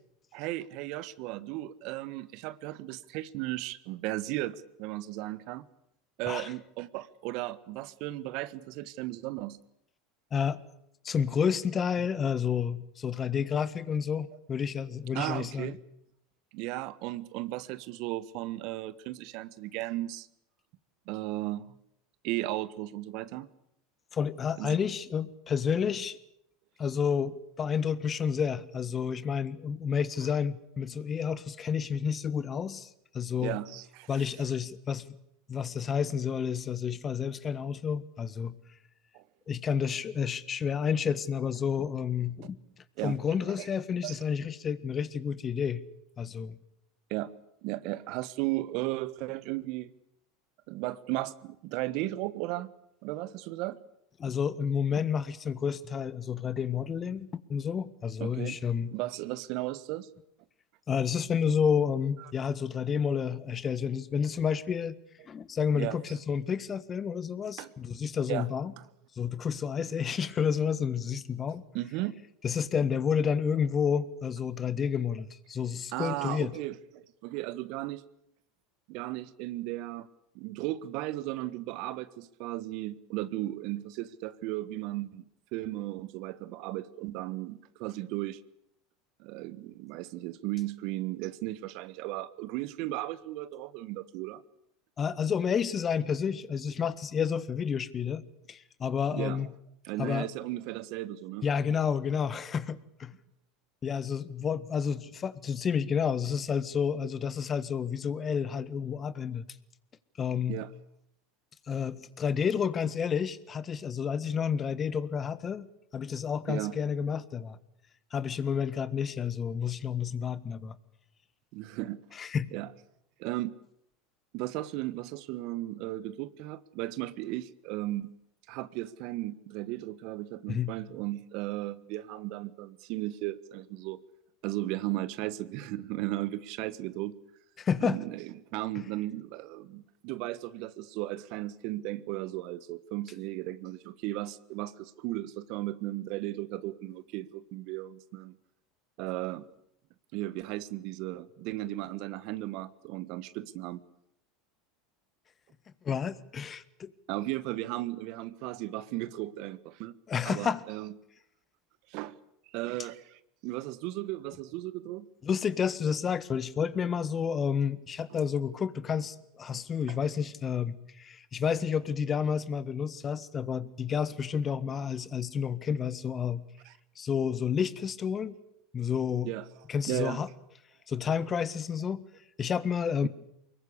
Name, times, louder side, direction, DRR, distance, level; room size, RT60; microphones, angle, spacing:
voice 1, 0.3-5.6 6.2-9.6 13.3-13.4 15.1-15.8 16.5-20.3 21.1-21.7 22.2-23.5 24.6-24.8 33.4-34.1 39.1-39.2 43.0-43.1 43.4-43.7 44.0-44.2 47.1-47.4 47.6-49.9 50.7-52.7 53.0-53.8 58.2-58.6 58.9-60.1 65.7-66.0 67.6-67.7 68.3-68.5 71.7-72.2 75.9-78.0 78.9-80.1 80.3-85.2 85.5-88.4 89.2-94.4 99.1-99.5 99.8-101.4 110.5-110.7 116.5-116.7 121.5-122.0 122.5-122.7 123.2-123.6 124.3-128.1 128.5-134.0 134.4-137.2 137.8-148.3 149.0-149.5 150.1-153.8 157.1-159.9 160.2-160.9 161.9-162.1 162.5-165.1 169.5-169.6 169.9-170.0 176.6-176.7 179.2-179.5 179.9-180.2 183.0-183.1, right 17 dB, 60° right, 17 dB, 1.3 m, -35 dB
voice 2, 11.0-15.7 24.1-26.2 26.8-33.6 34.1-35.0 35.5-38.5 39.5-42.6 43.0-45.8 46.2-46.6 54.2-58.9 60.9-64.9 65.2-68.7 69.2-71.6 72.4-76.6 95.0-98.2 98.5-99.5 100.0-100.3 101.4-103.1 103.8-109.4 110.2-110.6 111.7-115.7 115.9-117.6 118.1-120.8 122.1-122.5 130.5-130.7 137.6-138.0 155.8-156.9 160.1-160.6 165.2-176.4 176.9-178.3 178.7-179.3 179.7-180.3 180.9-182.0 182.4-183.1, left 7 dB, 30° left, 16 dB, 1.6 m, -30 dB
24.5 x 21.5 x 8.5 m, 0.75 s
hypercardioid pair, 85°, 0 cm